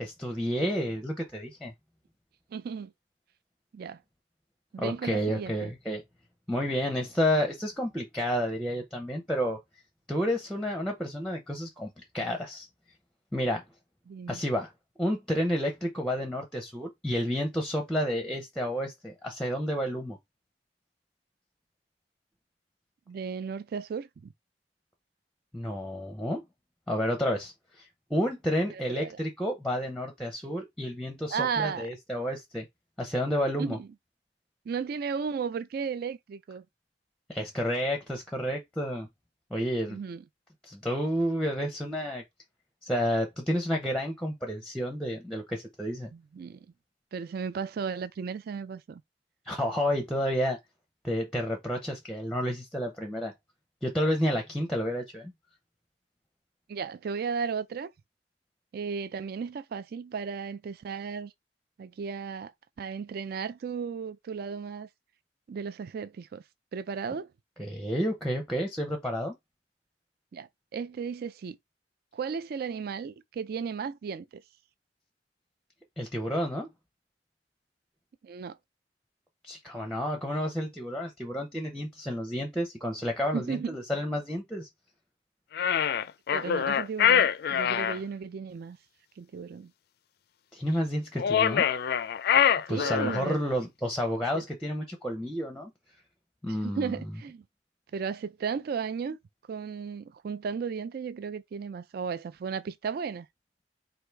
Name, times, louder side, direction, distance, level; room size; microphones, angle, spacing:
voice 1, 0.0-1.7 4.8-6.0 6.5-9.6 10.1-12.7 13.3-13.6 14.3-14.7 15.0-20.2 25.5-26.4 26.9-32.7 33.0-33.8 37.3-39.1 39.5-40.0 40.6-42.2 42.8-46.1 49.5-50.6 51.0-53.3 53.8-55.3 67.6-69.3 76.0-76.7 79.4-84.7 90.5-91.7 92.7-95.7 96.4-96.9, equal, ahead, 0.7 m, -30 dB
voice 2, 2.5-2.9 3.7-4.0 4.7-5.7 14.1-14.4 23.1-24.3 28.7-29.2 31.3-31.9 33.6-33.9 34.7-36.6 39.9-40.2 46.1-46.6 47.1-49.0 56.7-57.9 58.7-61.3 61.8-62.5 62.8-64.9 65.5-66.4 66.7-67.3 70.3-71.6 72.1-74.4 78.2-78.6 83.3-83.8 86.3-88.8 89.2-89.7 92.7-93.4 94.3-94.4 96.5-97.4 97.9-99.2 99.5-103.3, right 6 dB, 60° right, 0.3 m, -35 dB
sound 1, 85.5-88.0 91.2-93.3, left 8 dB, 60° left, 0.4 m, -24 dB
4.6 x 2.6 x 3.3 m
head